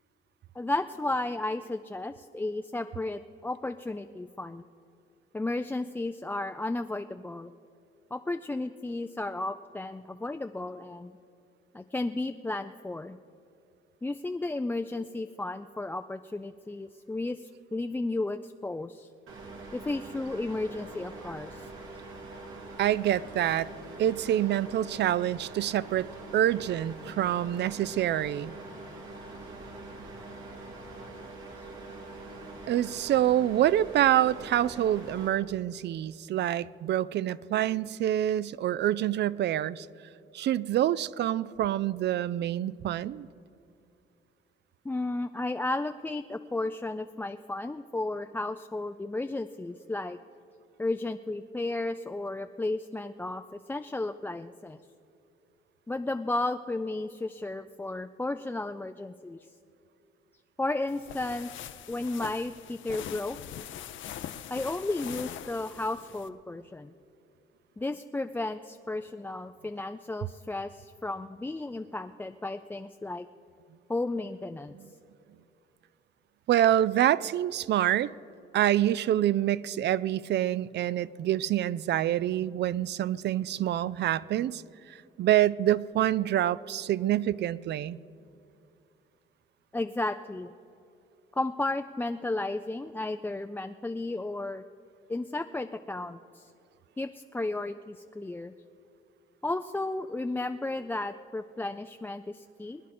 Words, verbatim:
That's why I suggest a separate opportunity fund. Emergencies are unavoidable. Opportunities are often avoidable and uh, can be planned for. Using the emergency fund for opportunities risks leaving you exposed if a true emergency occurs. I get that. It's a mental challenge to separate urgent from necessary. Uh, So, what about household emergencies like broken appliances or urgent repairs? Should those come from the main fund? Hmm, I allocate a portion of my fund for household emergencies like urgent repairs or replacement of essential appliances. But the bulk remains reserved for personal emergencies. For instance, when my heater broke, I only used the household portion. This prevents personal financial stress from being impacted by things like home maintenance. Well, that seems smart. I usually mix everything and it gives me anxiety when something small happens, but the fund drops significantly. Exactly. Compartmentalizing, either mentally or in separate accounts, keeps priorities clear. Also, remember that replenishment is key.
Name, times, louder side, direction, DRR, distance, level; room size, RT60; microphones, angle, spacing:
voice 1, 0.6-4.6 5.3-7.5 8.1-11.2 11.7-13.2 14.0-19.1 19.7-21.7 31.6-31.7 44.8-50.2 50.8-54.8 55.9-59.5 60.6-61.5 61.9-63.4 64.5-66.9 67.8-73.3 73.9-74.7 89.7-90.5 91.4-94.6 95.1-96.5 97.0-98.5 99.4-102.8, left 2 dB, 10° left, 8 dB, 0.3 m, -33 dB
sound 1, 19.3-35.3, right 2 dB, 80° right, 2.7 m, -44 dB
voice 2, 22.8-23.7 24.0-26.1 26.3-28.6 32.7-39.9 40.3-43.3 74.7-74.9 76.5-78.1 78.5-84.6 84.9-88.0, right 12 dB, 60° right, 19 dB, 0.4 m, -26 dB
sound 2, 60.9-66.3, left 10 dB, 75° left, 0.6 m, -42 dB
22.5 x 10.0 x 4.3 m, 2.5 s
cardioid pair, 90°, 20 cm